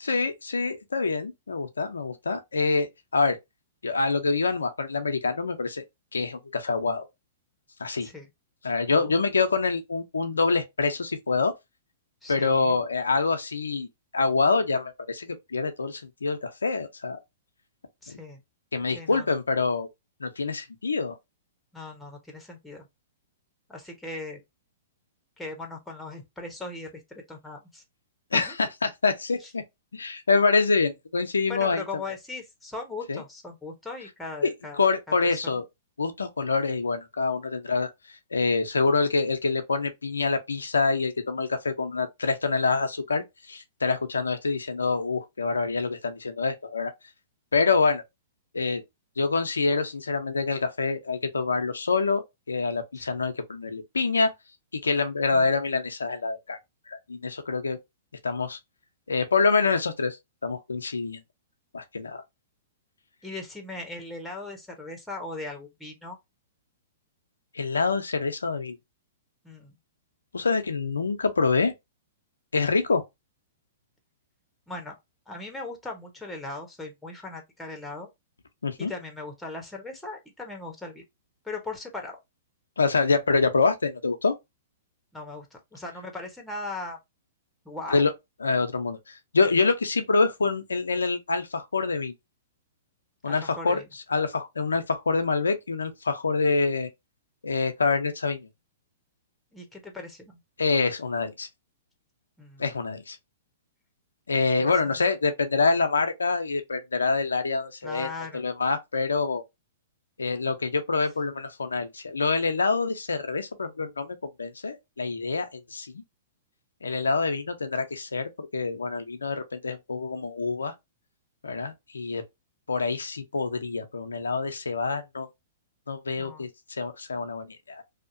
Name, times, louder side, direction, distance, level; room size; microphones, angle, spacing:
voice 1, 0.0-2.9 3.1-3.4 3.8-5.8 6.1-7.1 7.8-8.1 8.6-11.5 12.3-13.9 14.1-17.2 18.7-19.9 20.2-21.2 28.3-28.5 28.8-29.6 29.9-31.8 33.1-33.2 34.4-34.5 34.8-35.6 36.0-37.9 38.3-46.9 47.5-48.0 48.5-48.8 49.2-54.3 54.7-56.6 56.9-57.8 58.2-58.6 59.1-60.2 60.4-61.2 61.7-62.2 67.5-68.8 70.3-71.7 72.5-73.0 78.6-78.9 82.8-84.3 87.9-88.1 88.4-92.1 93.2-93.8 94.1-96.9 97.4-98.5 100.6-101.5 102.6-103.2 104.3-108.1 108.3-109.4 110.2-115.9 116.8-120.7 121.4-122.2 122.7-125.3 125.9-127.8, left 4 dB, 90° left, 0.4 m, -26 dB
voice 2, 12.2-12.8 18.0-18.4 18.9-19.3 21.7-22.9 23.7-24.4 25.4-27.8 28.3-28.6 29.4-29.5 31.5-35.4 63.2-66.2 69.4-69.7 74.7-74.9 75.3-78.1 78.8-81.0 81.4-82.2 85.1-87.0 87.6-88.1 93.2-93.8 99.5-100.4 102.4-102.6 104.6-105.0 107.8-108.4 126.2-126.4, left 3 dB, 5° left, 0.9 m, -39 dB
2.6 x 2.1 x 2.5 m
hypercardioid pair, 120°, 0 cm